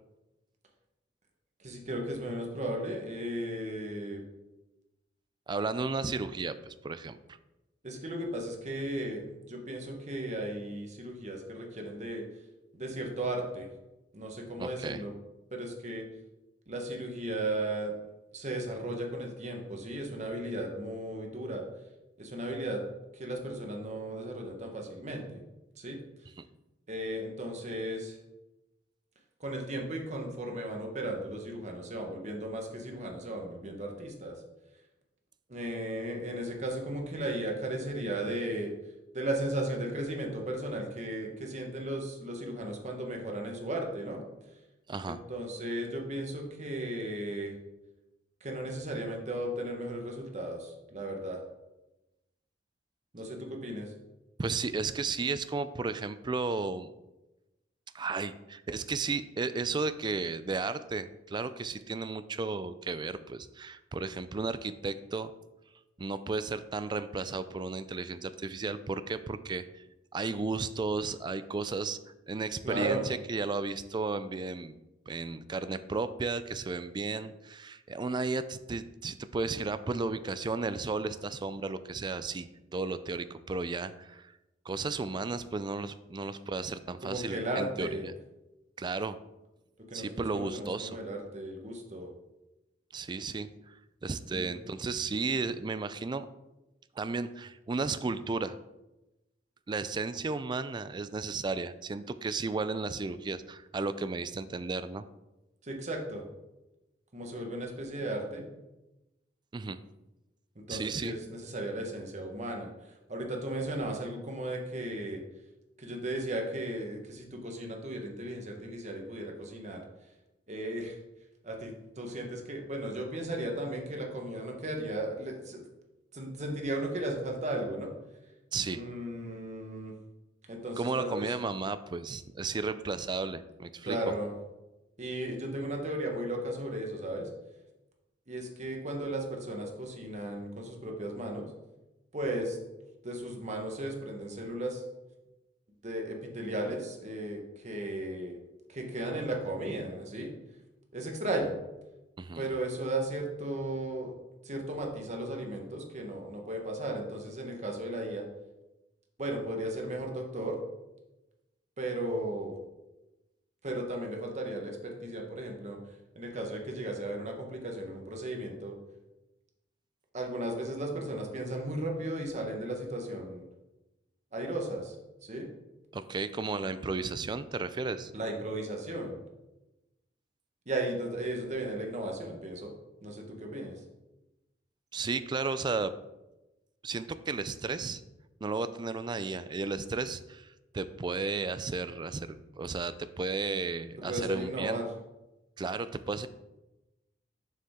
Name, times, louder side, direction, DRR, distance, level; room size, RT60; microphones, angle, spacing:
voice 1, 1.6-4.2 6.0-6.1 7.8-12.2 12.7-13.7 14.1-15.1 15.5-16.0 16.7-17.9 18.3-21.6 22.2-22.8 23.1-25.4 25.8-26.0 26.9-28.2 29.4-34.3 35.5-38.7 39.1-44.2 45.1-47.6 48.4-51.4 53.1-53.9 72.6-73.1 87.0-88.0 89.9-92.1 94.3-94.5 105.6-106.2 107.1-108.4 110.5-112.7 113.1-115.2 115.8-119.8 120.5-121.0 121.4-125.6 126.1-127.9 128.7-129.9 130.5-131.3 133.8-134.3 135.0-137.3 138.3-141.5 142.1-142.6 143.0-144.8 145.8-148.4 148.7-150.3 150.9-151.6 152.4-154.1 154.4-158.2 159.2-160.6 161.8-162.6 163.6-165.8 166.1-168.8 170.1-173.4 174.3-174.9 175.2-175.5 178.1-179.2 180.7-182.7 183.0-183.8 194.1-194.9, right 1 dB, 40° right, 2 dB, 1.3 m, -35 dB
voice 2, 5.5-7.2 14.6-15.0 26.4-26.5 44.9-45.2 54.4-56.9 57.9-65.3 66.0-69.8 70.1-72.0 72.3-74.8 75.1-82.5 82.7-84.3 84.7-88.1 88.8-89.2 89.9-91.0 92.9-93.8 94.0-96.3 97.0-98.6 99.7-105.1 109.5-109.8 110.7-111.2 128.5-128.8 130.8-134.0 152.2-152.5 175.9-178.1 184.9-185.9 186.8-188.0 188.4-194.8 195.6-196.3, right 3 dB, 25° right, 13 dB, 0.3 m, -34 dB
6.8 x 6.5 x 3.7 m, 0.99 s
head